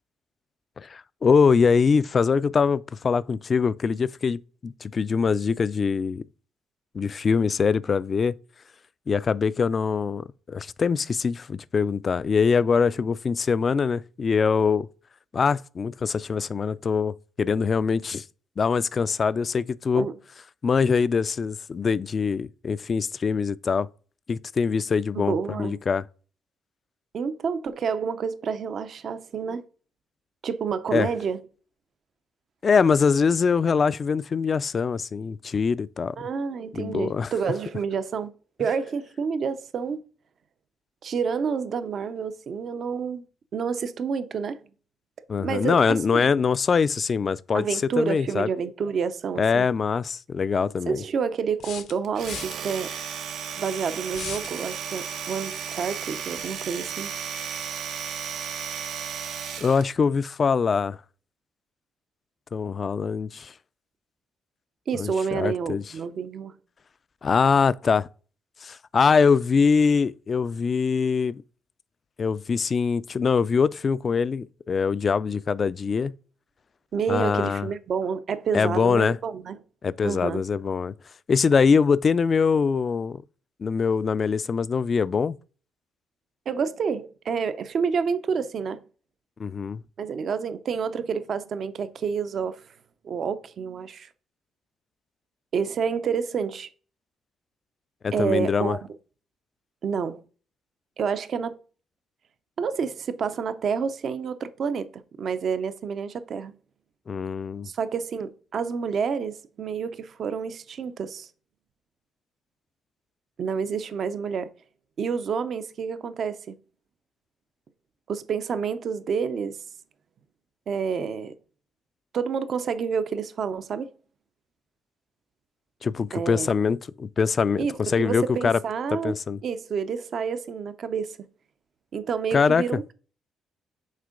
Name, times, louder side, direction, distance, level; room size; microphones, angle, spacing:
voice 1, 0.8-6.2 6.9-8.3 9.1-14.9 15.3-18.2 18.6-20.1 20.6-23.9 24.3-26.0 30.9-31.1 32.6-36.2 36.7-37.3 45.3-48.5 49.4-51.0 59.6-61.0 62.5-63.5 64.9-65.8 67.2-68.1 68.6-71.4 72.2-76.1 77.1-77.7 78.5-79.2 79.8-80.9 81.3-83.2 83.6-85.4 89.4-89.8 98.0-98.8 107.1-107.7 125.8-128.6 128.9-129.4 132.3-132.8, left 5 dB, 40° left, 0.3 m, -23 dB
voice 2, 25.1-25.8 27.1-29.6 30.4-31.4 36.2-38.3 38.6-40.0 41.0-43.2 43.5-44.6 45.4-46.3 47.5-49.7 50.9-52.9 53.6-57.1 64.9-66.5 76.9-79.6 80.0-80.4 86.5-88.8 90.0-92.6 93.0-94.1 95.5-96.7 98.1-98.9 99.8-100.2 101.0-101.6 102.6-106.5 107.6-111.3 113.4-114.5 115.0-116.6 118.1-119.6 120.7-121.3 122.1-123.9 126.1-126.5 127.6-129.2 129.4-131.2 131.9-132.9, right 6 dB, 55° right, 0.6 m, -29 dB
sound 1, 51.6-52.6 54.1-54.5, left 8 dB, 75° left, 0.6 m, -37 dB
Domestic sounds home sounds, 52.0-59.9, right 7 dB, 80° right, 0.8 m, -34 dB
6.4 x 4.3 x 3.7 m
cardioid pair, 90°, 0 cm